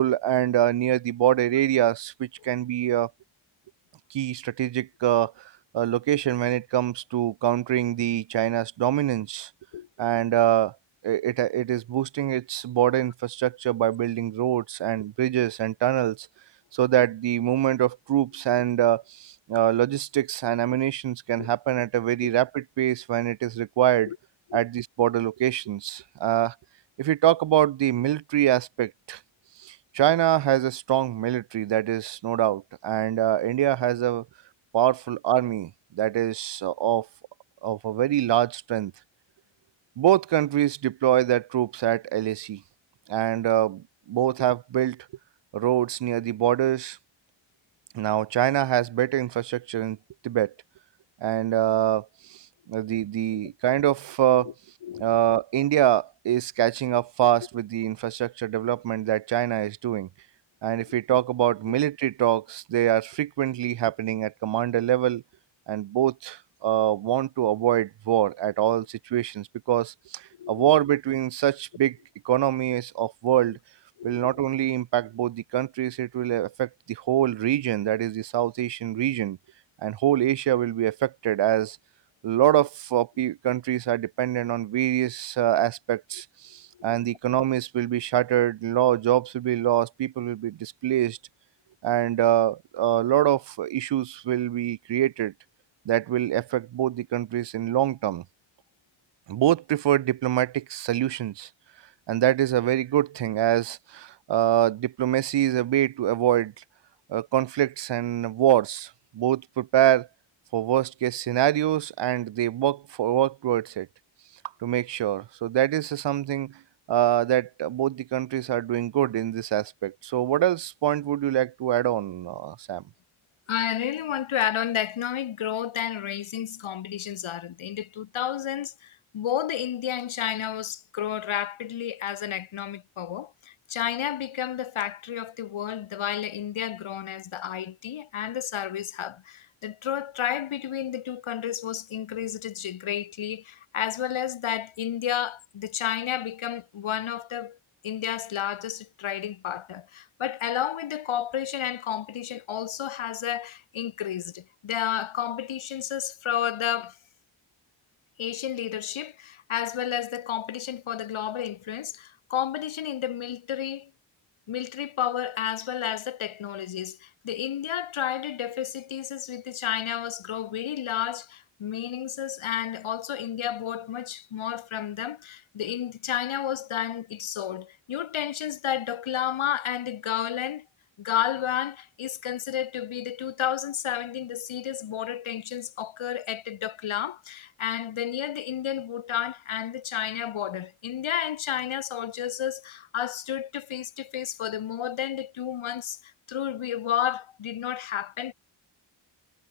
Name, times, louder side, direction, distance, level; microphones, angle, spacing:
voice 1, 0.0-3.1 4.1-5.3 5.7-9.5 10.0-10.7 11.0-16.3 16.7-24.1 24.5-26.5 27.0-29.2 29.6-34.2 34.7-37.1 37.6-38.9 40.0-42.6 43.1-45.0 45.5-47.0 47.9-50.0 50.2-50.5 51.2-52.1 52.7-54.5 55.0-60.1 60.6-65.2 65.7-70.2 70.5-72.0 72.2-73.6 74.0-79.4 79.8-81.8 82.2-86.2 86.5-91.2 91.8-95.3 95.9-98.2 99.3-101.5 102.1-106.5 107.1-108.9 109.1-110.1 110.5-113.9 114.6-116.5 116.9-122.8, right 12 dB, 65° right, 0.6 m, -24 dB
voice 2, 54.8-55.2 70.4-70.8 74.0-74.3 123.5-147.6 147.8-157.0 158.2-163.9 164.5-180.7 181.0-198.3, left 10 dB, 90° left, 1.9 m, -31 dB
wide cardioid pair, 100°, 47 cm